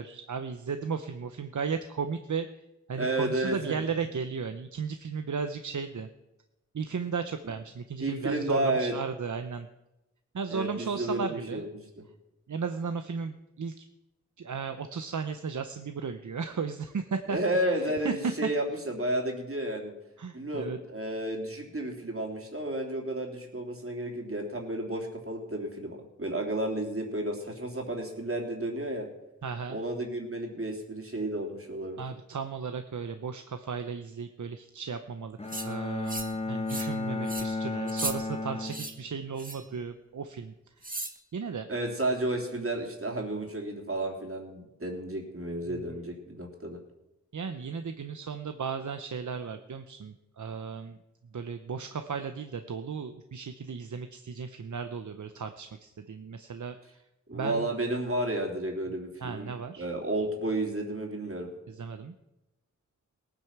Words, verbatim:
Abi izledim o filmi. O film gayet komik ve hani Evet, konusu da evet, bir evet. yerlere geliyor. Hani ikinci filmi birazcık şeydi. İlk filmi daha çok beğenmiştim. İkinci İlk film biraz film daha, evet. zorlamışlardı aynen. Yani Evet, zorlamış olsalar izlemediğim şey bile olmuştu. en azından o filmin ilk e, otuz saniyesinde Justin Bieber ölüyor. O yüzden Evet, hani şey yapmışlar, bayağı da gidiyor yani. evet. Bilmiyorum, e, düşük de bir film almıştı ama bence o kadar düşük olmasına gerek yok. Yani tam böyle boş kafalık da bir film. Böyle agalarla izleyip böyle o saçma sapan espriler de dönüyor ya. Aha. Ona da gülmelik bir espri şeyi de olmuş olabilir. Abi tam olarak öyle boş kafayla izleyip böyle hiç şey yapmamalık, eee, yani düşünmemek üstüne, sonrasında tartışacak hiçbir şeyin olmadığı o film. Yine de Evet, sadece o espriler işte abi bu çok iyiydi falan filan denilecek bir mevzuya dönecek bir noktada. yani yine de günün sonunda bazen şeyler var biliyor musun? Eee, böyle boş kafayla değil de dolu bir şekilde izlemek isteyeceğin filmler de oluyor böyle tartışmak istediğin. Mesela ben Valla benim var ya direkt öyle bir ha ne filmim. E, var? Oldboy izledi mi bilmiyorum. İzlemedim.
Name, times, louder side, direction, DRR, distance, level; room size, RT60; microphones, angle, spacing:
voice 1, 0.0-2.5 2.9-6.1 6.7-9.7 10.3-11.7 12.5-13.7 14.4-17.4 17.8-18.1 20.2-20.8 29.4-29.8 32.0-40.9 41.3-41.7 45.7-45.8 47.3-51.0 51.3-56.8 57.3-57.7 59.2-59.8 61.7-62.1, right 5 dB, 80° right, 8 dB, 0.8 m, -35 dB
voice 2, 3.0-3.9 8.0-9.0 10.5-11.9 17.3-19.9 20.3-29.1 29.7-32.0 41.7-46.8 57.3-59.5 59.8-61.5, right 1 dB, 50° right, 1 dB, 3.3 m, -32 dB
Bowed string instrument, 35.4-39.5, left 3 dB, 20° left, 1.0 m, -34 dB
sound 1, 35.5-35.7 36.1-36.4 36.7-36.9 37.3-37.5 37.9-38.2 38.7-38.9 39.4-39.7 40.8-41.2, right 2 dB, 30° right, 1.9 m, -36 dB
18.5 x 9.2 x 6.0 m, 0.95 s
wide cardioid pair, 45°, 29 cm